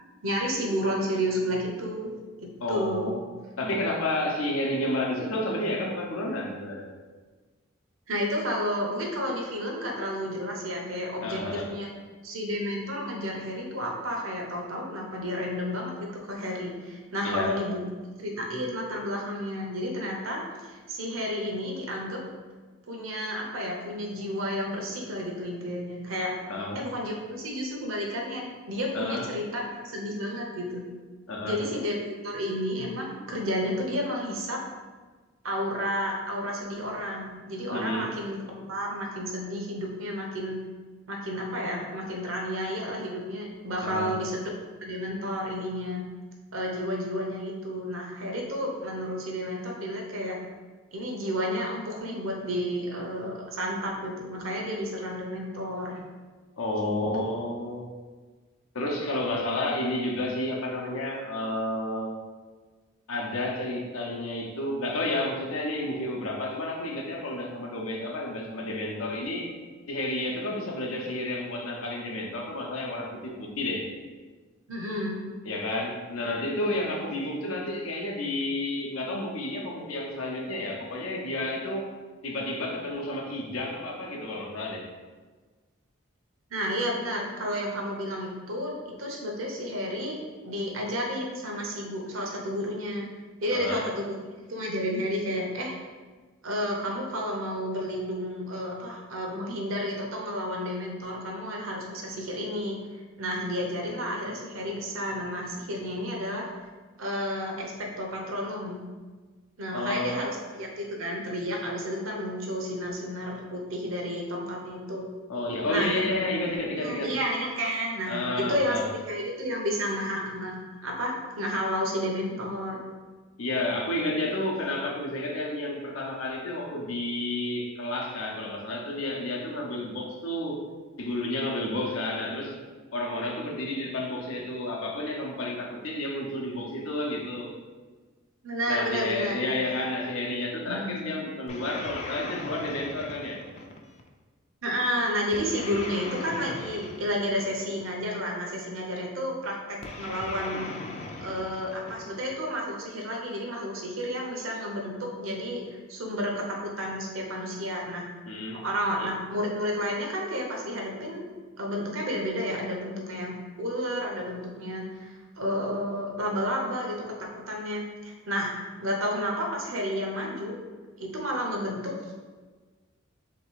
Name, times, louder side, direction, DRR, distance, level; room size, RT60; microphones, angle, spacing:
voice 1, 0.2-2.1 2.4-3.1 8.1-11.9 12.2-17.8 18.2-22.2 22.9-26.3 26.7-30.8 31.4-34.6 35.4-38.4 38.7-40.6 41.1-44.5 44.8-46.0 46.5-50.4 50.9-56.0 56.8-57.2 74.7-75.2 76.5-77.0 86.5-90.2 90.4-93.1 93.4-94.1 94.5-95.7 96.4-102.8 103.2-106.5 107.0-108.8 109.6-115.0 115.7-116.0 116.8-122.8 138.4-139.6 140.6-140.9 144.6-150.7 151.2-158.1 158.5-161.3 161.6-170.6 171.0-172.1, equal, 80° right, 0 dB, 0.8 m, -31 dB
voice 2, 2.6-3.2 3.6-6.9 11.2-11.7 17.2-17.6 26.5-26.8 28.9-29.3 31.3-31.6 37.7-38.1 43.8-44.1 56.6-57.9 58.7-62.2 63.1-69.5 69.9-73.9 75.4-81.9 82.2-84.8 93.5-93.8 109.7-110.3 115.3-117.1 118.1-118.9 123.4-130.6 131.0-132.6 132.9-137.5 138.7-143.4 158.3-158.6, left 1 dB, 85° left, 0 dB, 0.8 m, -31 dB
sound 1, 141.5-144.1 145.3-147.9 149.8-152.4, left 2 dB, 30° left, 0.3 m, -39 dB
3.2 x 3.0 x 4.6 m, 1.4 s
head